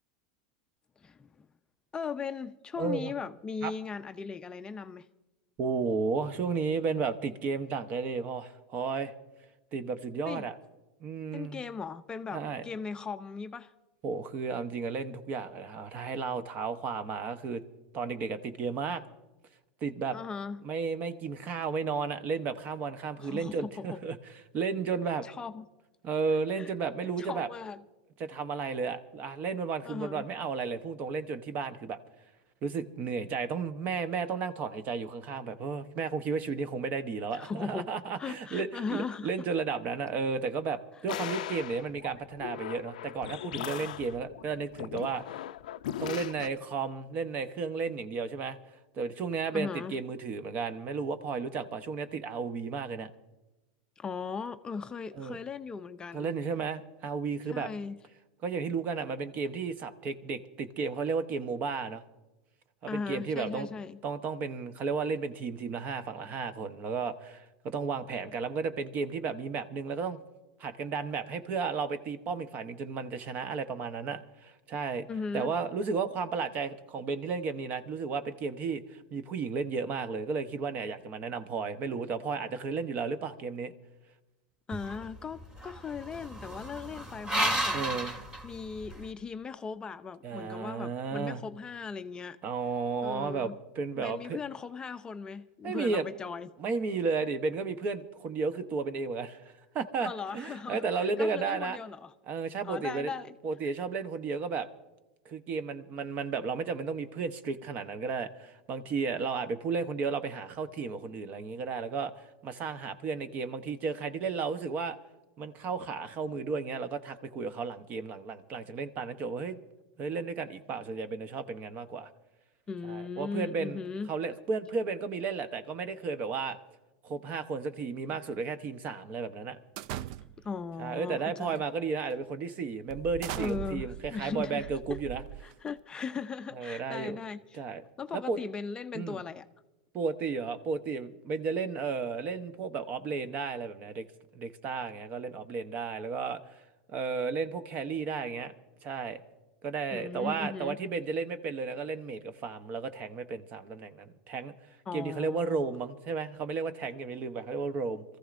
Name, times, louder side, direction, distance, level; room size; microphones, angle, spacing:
voice 1, 1.0-1.5 1.9-5.1 10.3-10.4 11.3-13.7 20.1-20.6 23.2-24.0 25.2-25.7 26.6-26.7 27.0-27.8 29.9-30.2 37.3-37.9 38.2-39.3 49.5-50.0 54.0-56.3 57.5-57.9 62.9-64.0 75.1-75.5 84.7-87.8 88.4-92.4 93.0-93.5 94.0-96.5 100.0-102.1 102.6-103.3 122.7-124.1 130.4-131.6 133.3-135.0 135.4-137.6 138.0-139.5 149.9-150.8 154.9-155.6, left 5 dB, 20° left, 0.4 m, -38 dB
voice 2, 2.8-3.1 3.6-3.7 5.6-9.1 9.7-10.5 11.0-11.6 12.3-12.7 14.0-17.6 17.9-19.0 19.8-20.2 20.6-24.2 24.5-25.3 26.0-27.5 28.2-32.0 32.6-45.2 46.0-48.6 48.9-53.1 55.1-55.4 56.1-57.7 58.4-62.0 62.8-63.7 64.0-70.2 70.6-75.1 75.3-83.7 87.7-88.2 90.2-91.4 92.4-93.5 93.8-94.4 95.6-96.0 96.6-101.8 102.3-103.1 103.4-104.7 105.2-115.0 115.4-119.6 120.0-122.1 122.9-123.8 124.1-126.6 127.0-129.6 130.8-135.2 136.5-137.2 137.5-137.8 138.3-138.4 138.9-139.2 139.9-144.0 144.3-146.6 146.9-148.5 148.8-149.2 149.6-154.5 154.9-158.0, right 5 dB, 40° right, 0.9 m, -33 dB
sound 1, 41.1-46.5, left 11 dB, 85° left, 0.4 m, -38 dB
sound 2, 84.7-89.1, right 1 dB, 15° right, 1.9 m, -34 dB
sound 3, 129.8-130.6 131.4-131.6 132.1-132.2 132.9-135.8, right 12 dB, 60° right, 0.4 m, -40 dB
25.5 x 14.5 x 2.5 m
supercardioid pair, 115°, 4 cm